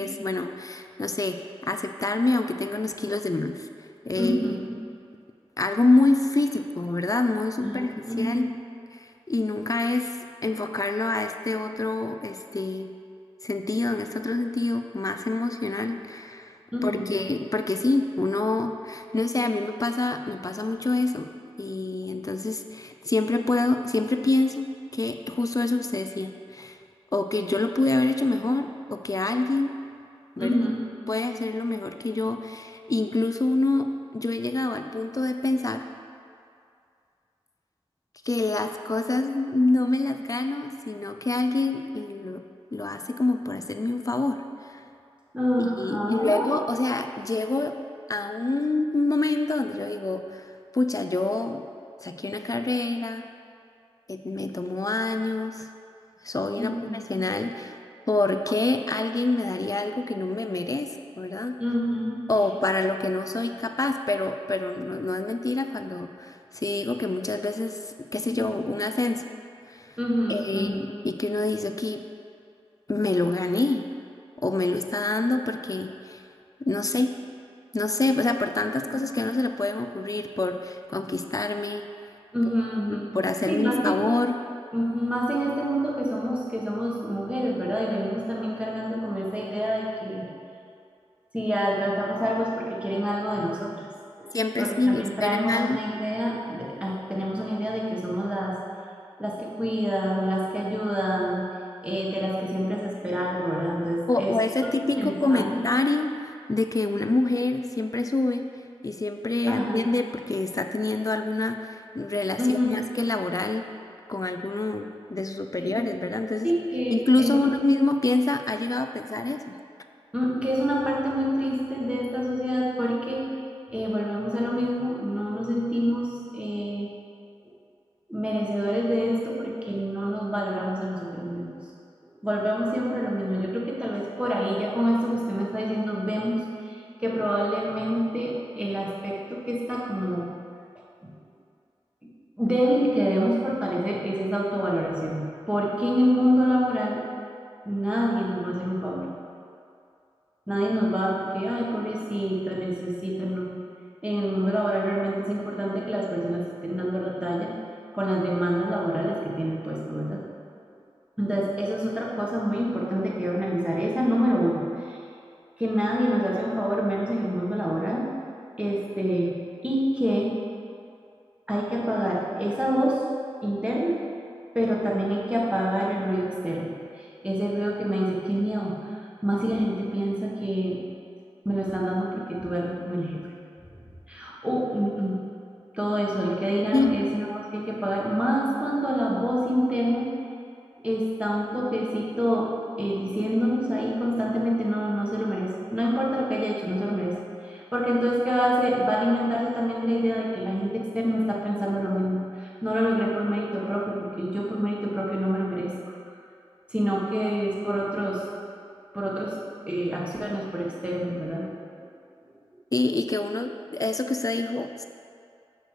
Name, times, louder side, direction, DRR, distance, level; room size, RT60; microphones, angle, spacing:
voice 1, 0.0-1.4 1.6-3.7 4.0-4.6 5.6-8.5 8.9-12.9 13.4-16.5 16.8-21.3 21.6-26.8 27.1-29.7 30.4-30.5 31.1-33.9 34.1-35.8 38.2-42.4 42.7-44.8 45.8-47.7 48.1-50.5 50.7-51.6 52.0-53.3 54.1-55.7 56.2-57.8 58.1-60.9 61.2-61.6 62.3-69.2 69.7-70.0 70.3-72.0 72.9-73.9 74.4-76.2 76.6-77.1 77.7-81.8 82.9-84.4 94.3-95.8 104.1-108.4 108.8-113.7 114.1-116.5 116.9-119.6 186.7-186.9 212.7-214.8, left 2 dB, 35° left, 7 dB, 0.4 m, -26 dB
voice 2, 4.1-4.8 7.6-8.4 16.7-17.1 30.4-30.8 45.3-46.5 56.6-57.2 61.6-62.2 68.3-68.6 70.0-70.9 78.9-79.0 82.3-83.1 83.4-84.0 84.7-90.3 91.3-93.9 94.6-98.6 99.2-101.4 101.8-104.3 104.8-105.6 109.5-109.9 112.4-112.8 115.6-115.8 116.4-117.5 120.1-123.2 123.7-126.9 128.1-131.6 132.2-140.3 141.0-141.1 142.4-147.0 147.6-149.1 150.5-153.5 154.0-157.6 157.9-160.2 161.2-165.0 165.6-168.1 168.6-169.4 169.6-170.4 171.5-173.0 173.4-174.0 174.5-180.8 181.4-183.2 184.1-185.2 185.7-190.1 190.8-205.7 206.7-208.2 208.9-209.3 209.7-211.5, equal, 10° right, -5 dB, 1.3 m, -27 dB
6.6 x 6.3 x 3.2 m, 2.4 s
wide cardioid pair, 55°, 10 cm